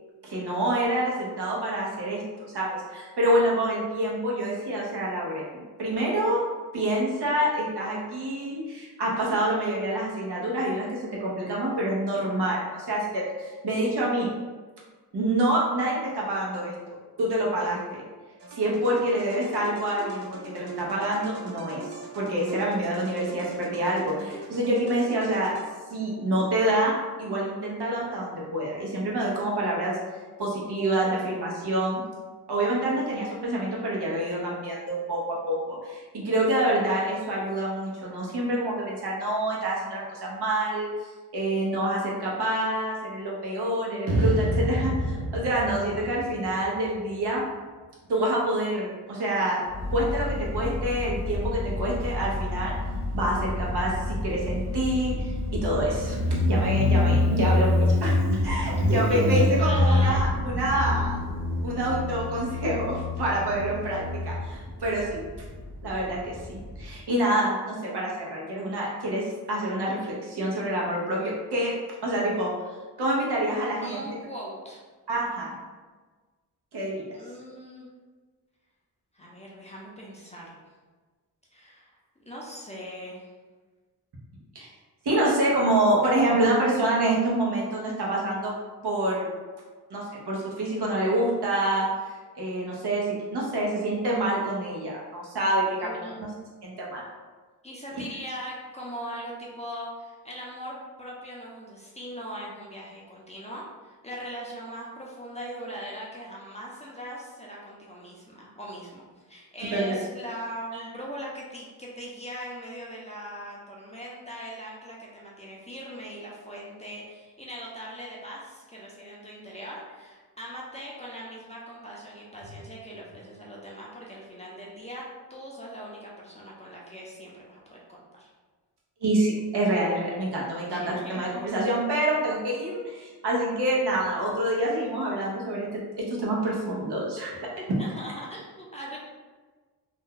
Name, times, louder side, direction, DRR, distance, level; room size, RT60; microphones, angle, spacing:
voice 1, 0.2-6.4 6.7-14.3 15.1-16.7 17.2-18.0 18.5-21.9 22.1-25.6 25.9-30.0 30.4-32.0 32.5-40.9 41.3-47.4 48.1-49.6 49.9-52.7 53.1-55.3 55.5-58.1 58.4-61.2 61.6-65.2 65.8-71.7 72.0-72.5 73.0-74.0 75.1-75.6 76.7-77.2 84.5-84.7 85.0-88.6 88.8-89.3 89.9-91.9 92.4-96.3 96.6-97.0 109.6-109.9 110.7-110.8 129.0-137.3, right 1 dB, 70° right, -4 dB, 0.9 m, -27 dB
sound 1, 18.4-26.1, right 2 dB, 90° right, 0.6 m, -42 dB
sound 2, 44.1-47.3, right 1 dB, 35° right, 0.6 m, -28 dB
Motorcycle, 49.7-66.9, left 2 dB, 50° right, 1.1 m, -27 dB
voice 2, 58.8-60.2 73.8-74.8 77.1-77.9 79.1-80.6 81.5-82.0 82.3-83.3 95.8-96.5 97.6-128.3 130.7-131.5 137.8-139.0, equal, 15° left, -4 dB, 0.5 m, -40 dB
2.6 x 2.2 x 3.7 m, 1.4 s
wide cardioid pair, 120°, 42 cm